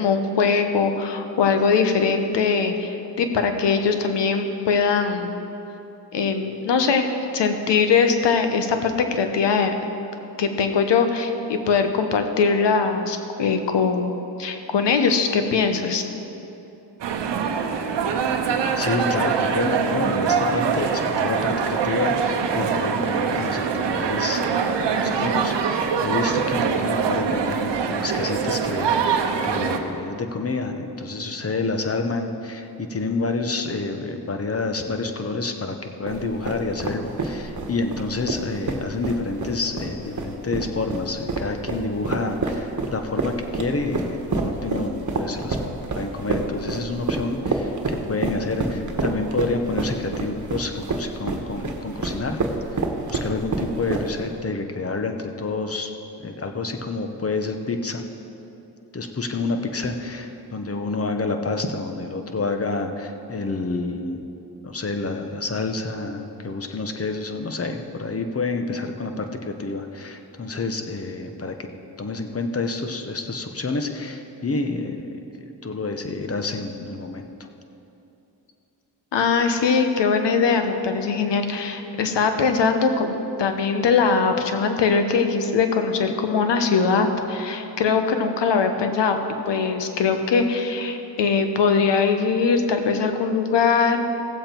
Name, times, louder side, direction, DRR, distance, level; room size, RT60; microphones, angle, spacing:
voice 1, 0.0-5.3 6.1-9.7 10.4-14.1 14.4-16.0 79.1-89.2 89.5-94.1, left 5 dB, 85° left, 6 dB, 1.0 m, -21 dB
sound 1, 17.0-29.8, right 6 dB, 85° right, 0.8 m, -23 dB
voice 2, 18.8-45.6 45.9-52.4 52.7-52.8 53.1-55.9 56.2-58.0 58.9-64.2 64.6-71.5 72.0-75.2 75.6-77.3, left 3 dB, 35° left, 6 dB, 1.1 m, -28 dB
sound 2, 36.1-54.4, right 3 dB, 45° right, 1.4 m, -28 dB
16.0 x 7.6 x 4.5 m, 2.9 s
cardioid pair, 60°, 41 cm